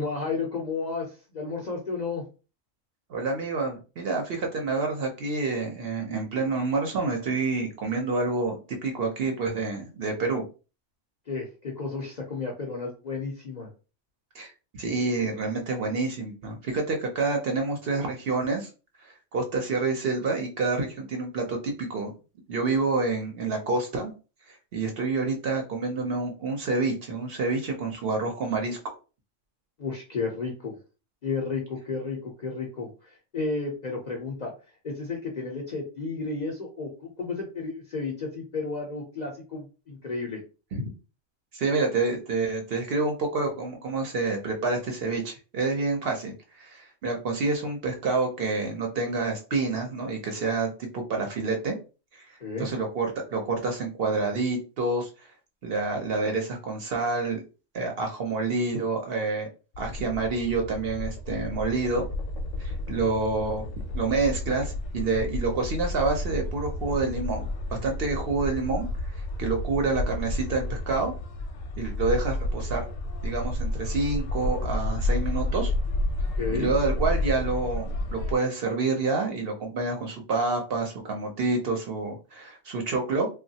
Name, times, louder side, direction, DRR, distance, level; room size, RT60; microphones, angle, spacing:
voice 1, 0.0-2.2 11.3-13.7 29.8-30.8 31.2-34.5 34.8-40.4 52.4-52.7 76.4-76.7, left 4 dB, 50° left, 0 dB, 0.5 m, -32 dB
voice 2, 3.1-10.4 14.3-18.7 19.0-22.1 22.5-24.1 24.5-28.8 40.7-40.9 41.5-51.7 52.1-52.2 52.6-55.1 55.6-57.4 57.7-59.5 59.8-62.0 62.6-63.7 63.9-67.5 67.8-68.9 69.2-71.1 71.8-72.9 73.2-75.7 76.5-83.3, right 3 dB, 60° right, 3 dB, 0.7 m, -28 dB
sound 1, 59.7-78.3, left 1 dB, 80° left, 0.9 m, -31 dB
3.0 x 2.3 x 2.7 m, 0.33 s
omnidirectional pair, 1.3 m